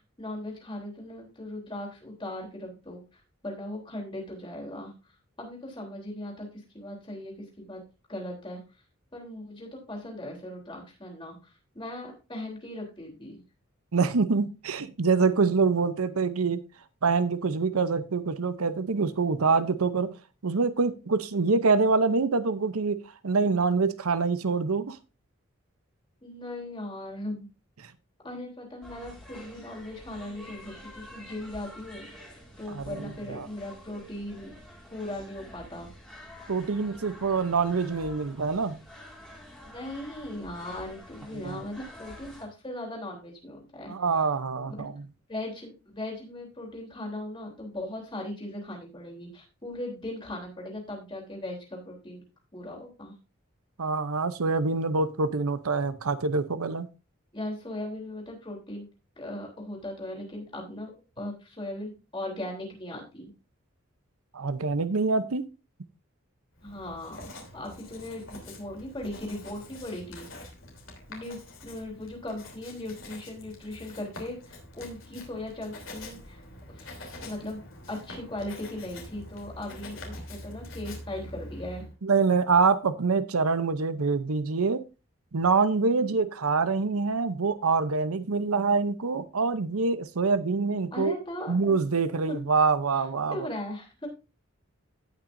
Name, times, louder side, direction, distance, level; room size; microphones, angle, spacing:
voice 1, 0.2-4.9 5.4-6.5 6.7-7.8 8.1-8.6 9.1-13.4 19.4-19.7 26.2-27.5 28.2-32.1 32.6-34.6 34.9-35.9 39.7-43.9 44.7-44.8 45.3-52.2 52.5-53.1 57.3-58.9 59.2-60.9 61.2-63.3 66.6-70.5 71.1-76.4 76.7-76.9 77.2-77.6 77.9-81.8 85.9-86.0 90.9-91.8 93.3-94.1, left 1 dB, 25° left, 3.3 m, -38 dB
voice 2, 13.9-16.6 17.0-20.2 20.4-25.0 32.7-33.5 36.5-38.8 41.3-41.6 43.9-45.1 53.8-56.9 64.3-65.4 82.0-84.8 85.3-91.1 91.5-93.5, right 4 dB, 90° right, 0.7 m, -25 dB
sound 1, 28.8-42.5, equal, 5° left, 2.6 m, -48 dB
Writing, 66.6-81.9, left 1 dB, 65° left, 3.4 m, -45 dB
17.0 x 5.9 x 2.6 m
head